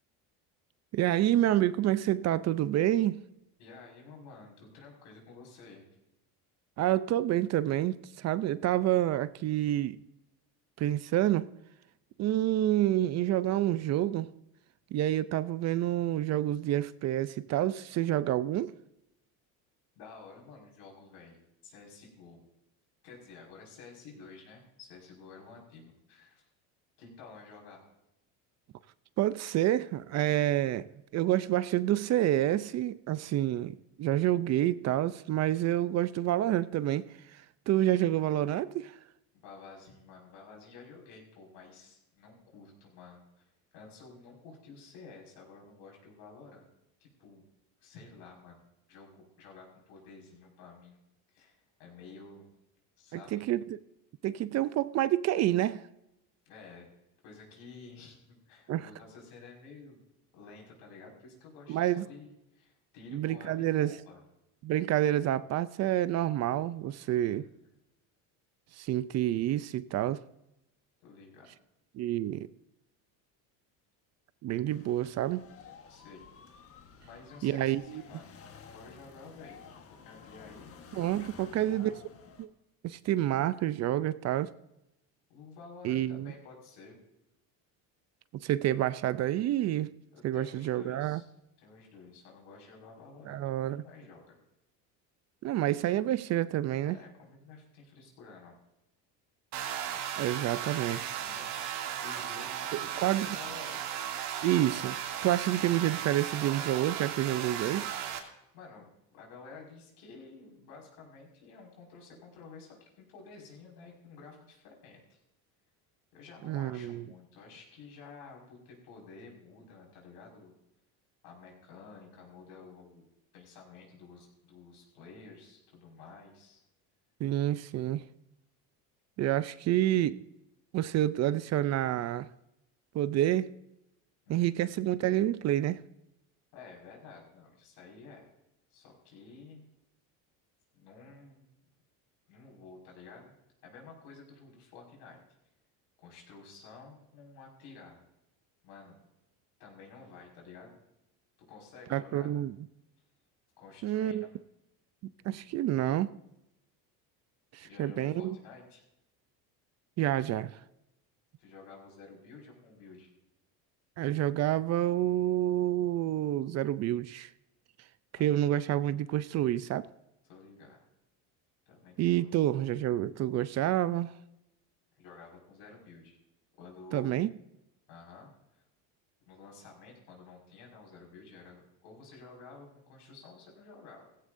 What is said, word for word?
E aí, meu amigo, como é que você tá? Tudo bem? E aí, meu mano, tudo tranquilo com você? Ah, eu tô bem também, sabe? Eu tava aqui pensando em, em jogar um jogo, e aí eu tava vendo jogos de F P S e tal. Você joga algum? Da hora, mano, jogo, velho. C S G O. Quer dizer, agora é C S dois, né? C S G O era o antigo. Que tal nós jogar? Pode ser. É, eu gosto bastante do C S, assim, já joguei e tal, mas eu gosto do Valorant também. Tu já jogou Valorant? Vavazinho, mano. Vavazinho já joguei, pô, mas não curto, mano. Antes eu não curti o C S, agora eu não gosto do Valorant. Tipo, sei lá, mano. Jogo, jogar com poderzinho pra mim é meio, Aí tem sabe? que, tem que ter um pouco mais de Q I, né? É, coisa que meu raciocínio é meio lento, tá ligado? Por isso que eu gosto só Mas de tiro, porrada e brincadeiras. bomba. Brincadeiras à parte, é normal você sentir isso e tal. Tô ligado. E bem de boa, sabe? Sei. Mas e um E aí, CSzinho, mano. Bora jogar, velho. Qualquer dia aí. pronto, qualquer dia desse a gente marca, joga e tal. O Valorant E também pode ser. você ter baixado aí, Eu você tenho gosta de os dois. jogar, Tenho os dois. Só não gosto de jogar Valorant da comigo, hora. mas joga. Não, mas isso aí é besteira também, É, né? comigo não tem frescura, não. Exatamente. Os dois Qual... são da hora. Isso. Tu acha que tem muita diferença de um para o outro, já que eu jogo os dois? Mano, a galera diz que basicamente é um Ctrl-C, Ctrl-V, só que com poderzinho, né? E com um gráfico diferente. Eu já não acho Hum, muito. Acho que já por ter poder muda, tá ligado? A mecânica, muda o pensamento dos, dos players, tudo mais. sim, sim. Eu acho que você adicionar poder enriquece muito a gameplay, né? É, é verdade, não, isso aí é. Só que não, não vou, tá ligado? É a mesma coisa do, do Fortnite. Construção com atirar. Mano, também não vai, tá ligado? Tu consegue Pra todo jogar mundo. Hum, construindo acho que não. Acho que já é jogou bem. Fortnite? Já, já. Tu jogava o zero build ou com build? Eu jogava o Zero Build. Porque eu não gostava muito de construir, sabe? Tô ligado. Também E tô. tu, já jogou, tu gostava Jogava com zero build. Quando. também? Aham. No lançamento, quando não tinha, né, o zero build, era ou você jogava com construção ou você não jogava.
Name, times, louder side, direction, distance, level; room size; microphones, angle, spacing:
voice 1, 0.9-3.2 6.8-10.0 10.8-11.5 12.2-14.3 14.9-18.7 29.2-30.9 31.1-37.1 37.7-38.9 53.1-53.8 54.2-55.8 58.7-58.8 61.7-62.0 63.1-64.0 64.6-67.5 68.8-70.2 71.9-72.5 74.4-75.5 77.4-78.0 80.9-81.9 82.4-82.5 82.8-84.5 85.8-86.3 88.3-89.9 90.2-91.2 93.3-93.8 95.4-97.0 100.2-101.1 102.7-103.3 104.4-105.0 105.2-107.9 116.4-117.0 127.2-128.0 129.2-130.2 130.7-132.3 132.9-133.5 134.3-135.8 151.9-152.5 153.8-154.3 155.2-156.1 157.5-158.4 160.0-160.5 164.0-167.3 168.2-169.9 172.0-174.1 176.9-177.3, right 13 dB, 40° right, 0.5 m, -28 dB
voice 2, 3.6-5.9 20.0-21.4 21.6-22.4 23.0-26.5 27.0-27.8 39.3-46.7 47.0-47.4 47.8-48.6 48.9-51.0 51.3-52.5 53.0-53.5 56.5-56.9 57.2-60.0 60.3-64.2 67.3-67.6 71.0-71.5 75.9-76.3 77.0-79.6 80.0-80.7 81.2-81.9 85.3-87.0 90.1-91.3 91.6-94.4 96.8-98.6 101.1-104.0 108.5-115.2 116.1-120.5 121.2-123.0 123.3-126.6 134.3-134.5 136.5-138.2 138.7-139.7 140.7-141.5 142.3-143.4 143.6-145.2 146.0-148.0 148.6-149.0 149.6-150.8 151.5-152.3 153.6-154.3 157.6-158.8 161.4-163.1 168.1-168.4 170.3-170.9 171.7-172.4 174.9-176.2 176.6-177.2 177.9-178.6 179.2-184.0, left 4 dB, 85° left, 5.6 m, -51 dB
sound 1, 74.7-82.5, left 6 dB, 35° left, 1.4 m, -52 dB
sound 2, 99.5-108.2, right 9 dB, 70° right, 2.6 m, -36 dB
17.5 x 16.0 x 2.6 m
cardioid pair, 135°, 40 cm